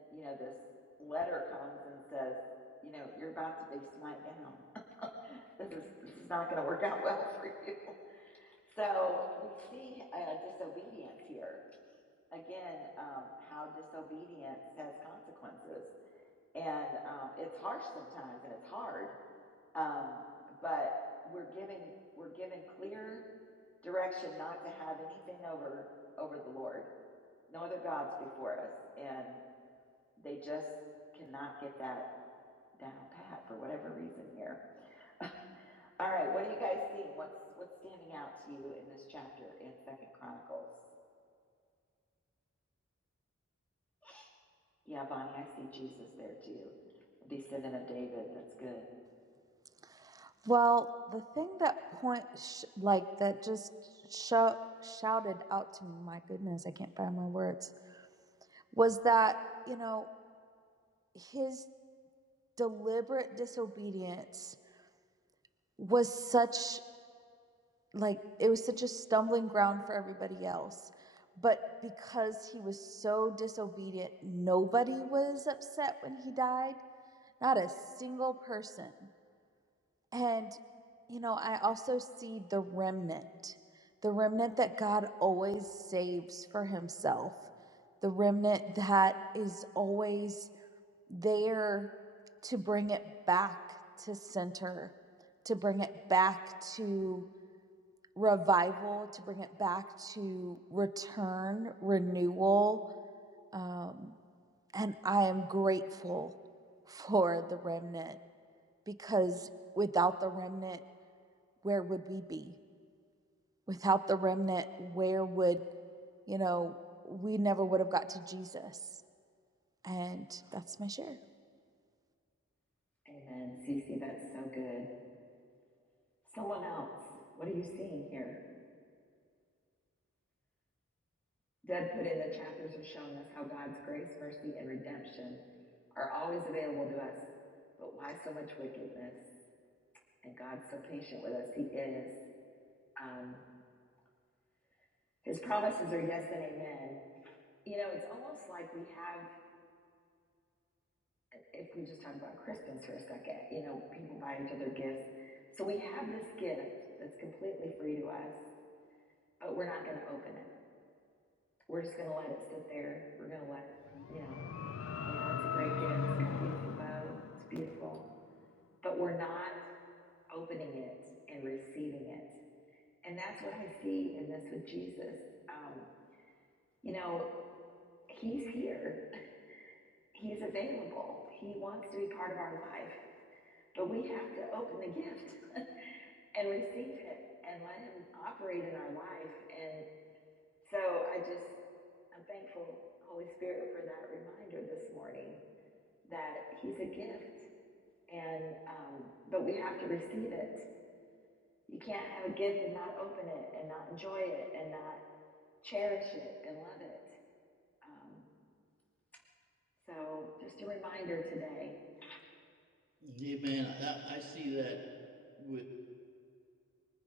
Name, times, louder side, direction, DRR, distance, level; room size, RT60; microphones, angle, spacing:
voice 1, 0.1-0.5 1.0-2.4 2.8-4.6 5.0-7.8 8.1-11.6 12.3-15.8 16.5-19.1 19.7-20.2 20.6-20.9 21.2-21.9 22.2-23.2 23.8-25.9 26.2-26.8 27.5-28.7 29.0-29.4 30.2-30.7 31.1-32.0 32.8-37.3 37.6-39.9 40.2-40.7 44.0-44.3 44.9-46.7 47.2-48.9 123.0-124.9 126.3-127.0 127.3-128.4 131.6-135.4 135.9-137.2 137.8-139.2 140.2-142.1 143.0-143.4 145.2-147.0 147.2-147.4 147.7-149.4 151.3-156.7 157.0-158.3 159.4-160.5 161.7-163.7 164.1-164.4 165.0-168.0 168.8-169.7 170.3-171.0 171.3-172.2 173.0-175.2 175.5-175.9 176.8-177.3 178.1-179.8 180.1-183.0 183.3-189.8 190.7-191.4 192.1-195.4 196.1-197.3 198.1-200.6 201.7-205.0 205.6-207.0 207.8-208.2 209.9-212.2, left 1 dB, 10° left, -1 dB, 2.6 m, -42 dB
voice 2, 50.0-53.7 54.1-54.6 54.8-57.6 58.8-59.3 59.7-60.1 61.2-61.6 62.6-64.5 65.8-66.8 67.9-70.7 71.4-76.8 77.4-77.7 78.0-78.9 80.1-80.6 81.1-83.5 84.0-87.3 88.0-90.4 91.1-91.9 92.4-93.0 93.3-93.5 94.0-94.9 95.5-97.2 98.2-102.8 103.5-104.2 104.7-106.3 106.9-108.2 108.9-109.4 109.8-110.8 111.6-112.5 113.7-115.6 116.3-116.8 117.0-118.7 119.8-121.2, right 2 dB, 20° right, 13 dB, 0.6 m, -33 dB
sound 1, 163.8-168.1, left 6 dB, 75° left, 0.4 m, -39 dB
voice 3, 213.0-214.8 215.4-215.6, right 1 dB, 45° right, 1 dB, 2.7 m, -39 dB
24.0 x 24.0 x 5.2 m, 2.3 s
head